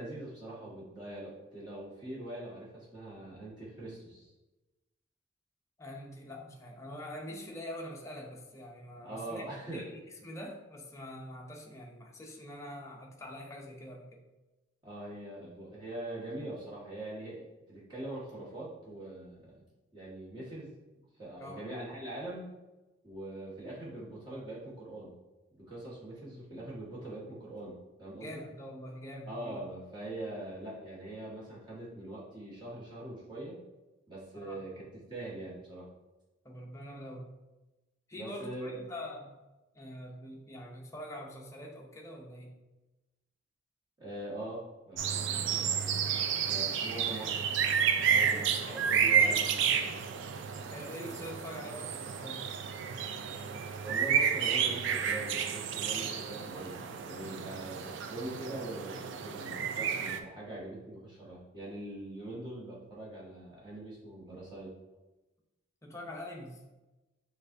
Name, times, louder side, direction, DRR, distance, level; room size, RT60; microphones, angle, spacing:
voice 1, 0.0-4.3 9.0-9.9 14.8-19.6 19.9-20.7 21.2-22.5 23.0-25.1 25.5-28.4 29.3-33.6 34.1-34.8 35.1-35.9 38.1-38.9 44.0-47.3 48.1-50.0 53.8-64.7, right 1 dB, 25° right, -7 dB, 1.4 m, -43 dB
voice 2, 5.8-9.4 9.7-14.2 21.4-21.7 28.2-29.6 34.3-34.6 36.4-37.3 38.1-39.4 39.7-42.5 47.9-48.8 49.1-49.8 50.7-52.6 65.8-66.7, left 1 dB, 15° left, -1 dB, 0.5 m, -45 dB
sound 1, 45.0-60.2, right 7 dB, 65° right, 0.3 m, -31 dB
6.4 x 2.4 x 2.5 m, 1.1 s
head